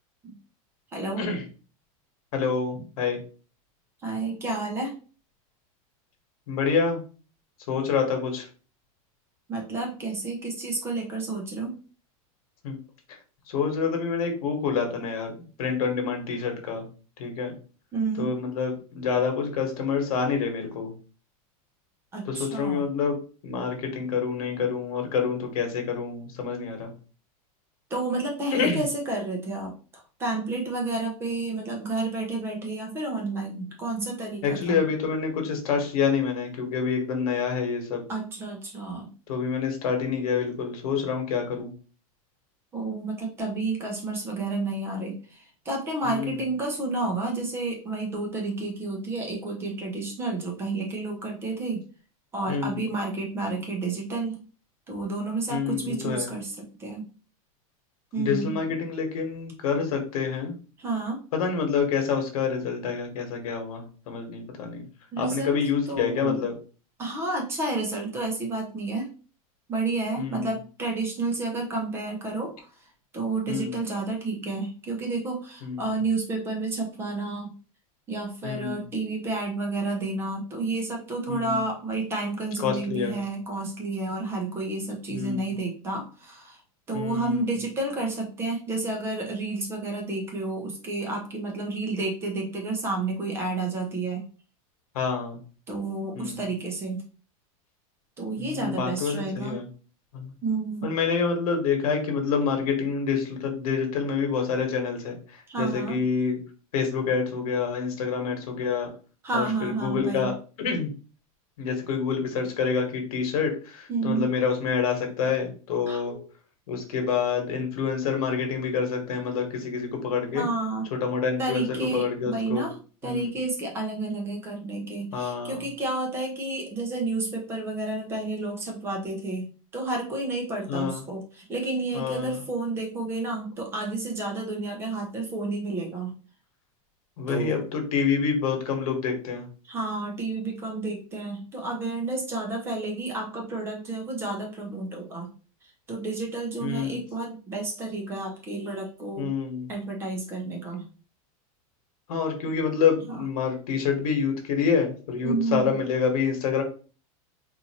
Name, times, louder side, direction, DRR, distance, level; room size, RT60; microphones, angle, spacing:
voice 1, 0.9-1.3 4.0-4.9 9.5-11.8 17.9-18.3 22.1-22.8 27.9-34.8 38.1-39.1 42.7-51.8 52.3-54.4 54.9-57.0 58.1-58.6 60.8-61.2 65.1-66.4 67.0-69.1 69.7-72.7 73.1-77.5 78.1-86.6 86.9-94.2 95.7-97.0 98.2-99.6 100.4-100.9 105.5-106.0 109.2-110.3 113.9-114.3 115.9-116.3 117.4-117.6 120.3-120.8 121.4-122.7 123.0-129.5 129.7-136.1 137.3-137.6 139.6-145.3 145.6-149.3 149.7-150.8 153.1-153.2 155.2-155.7, right 3 dB, 15° right, 1 dB, 0.6 m, -30 dB
voice 2, 2.3-3.2 6.5-7.0 7.7-8.5 12.6-12.8 13.5-16.8 17.2-17.5 18.2-20.9 22.2-23.1 23.4-26.9 28.5-28.8 34.4-38.0 39.3-41.7 46.0-46.4 52.5-52.8 55.5-56.3 58.2-60.5 61.3-64.8 65.2-66.5 70.2-70.5 73.5-73.7 75.6-76.0 78.4-78.8 81.3-81.6 82.6-83.2 85.1-85.5 86.9-87.5 94.9-95.4 96.1-96.5 98.4-99.7 100.1-100.3 100.8-106.4 106.7-108.9 109.3-110.3 110.6-110.9 111.6-116.1 116.7-120.5 120.9-122.7 123.0-123.3 125.1-125.6 130.7-131.0 131.9-132.3 137.2-139.5 146.6-147.0 149.2-149.7 152.1-156.6, left 6 dB, 80° left, 4 dB, 1.3 m, -27 dB
4.1 x 2.6 x 2.8 m, 0.37 s
supercardioid pair, 175°, 18 cm